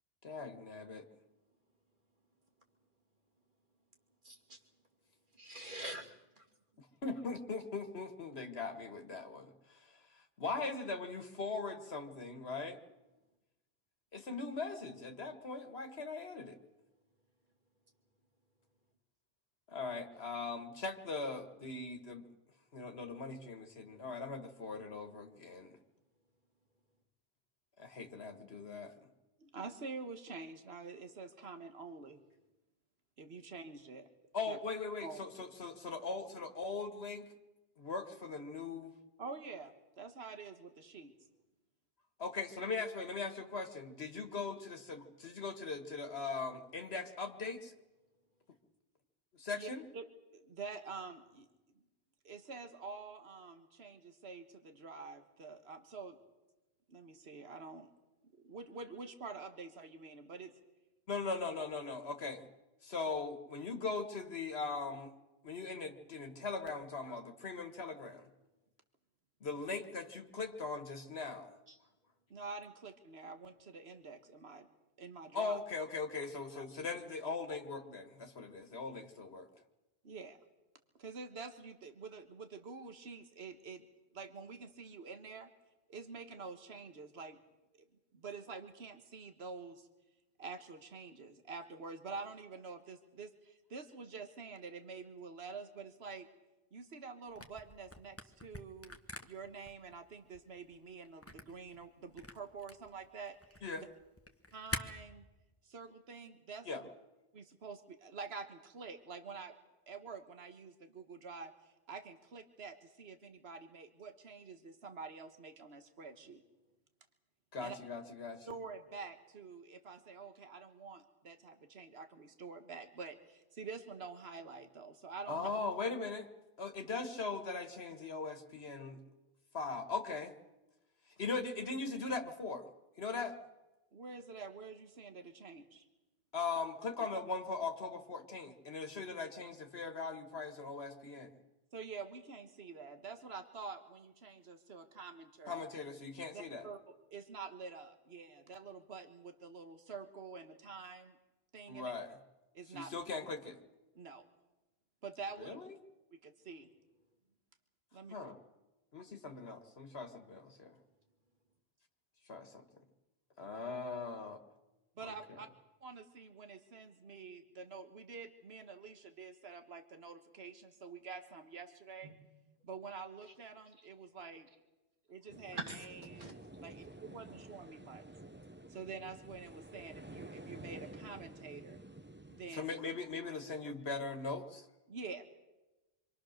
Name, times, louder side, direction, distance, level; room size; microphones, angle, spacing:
voice 1, 0.2-1.0 7.0-12.8 14.1-16.5 19.7-22.2 22.7-25.8 27.8-28.9 34.3-37.3 37.8-38.9 42.2-47.7 49.4-49.8 61.1-62.5 62.8-65.1 65.4-68.2 69.4-71.5 75.3-79.5 103.6-103.8 106.7-106.8 117.5-118.6 125.3-126.3 126.6-129.0 129.5-130.3 131.2-132.7 133.0-133.4 136.3-141.3 145.5-146.6 151.7-152.2 152.7-153.6 155.4-155.7 158.1-158.4 158.9-160.8 162.3-162.6 163.4-164.4 165.0-165.1 182.5-184.6, left 4 dB, 80° left, 1.8 m, -40 dB
voice 2, 4.2-4.6 5.3-6.5 71.7-71.8 172.0-172.1 175.5-175.9 176.2-176.4, right 1 dB, 50° right, 2.7 m, -44 dB
voice 3, 29.4-32.2 33.2-34.1 34.5-34.6 35.0-35.2 39.2-41.1 49.5-50.1 50.3-51.5 52.2-56.2 56.9-57.9 58.4-60.5 72.3-74.7 75.0-75.6 80.0-80.4 81.0-83.9 84.1-85.5 85.9-87.4 87.7-87.8 88.1-89.9 90.4-96.3 96.7-103.6 104.5-105.2 105.6-106.9 107.3-109.5 109.9-116.4 117.6-117.8 118.5-125.5 133.9-135.8 137.0-137.1 141.7-145.6 146.3-151.2 151.5-151.9 152.5-152.9 153.9-154.2 155.0-155.6 156.2-156.7 157.9-158.3 165.0-165.5 165.8-172.1 172.6-174.5 175.1-178.0 178.7-181.8 182.3-182.8 184.9-185.2, right 4 dB, 80° right, 1.6 m, -48 dB
Camera, 97.3-104.8, left 1 dB, 15° left, 1.1 m, -47 dB
Beach Waves Medium, 175.3-182.6, right 1 dB, 10° right, 0.8 m, -52 dB
26.0 x 22.0 x 6.5 m
omnidirectional pair, 1.1 m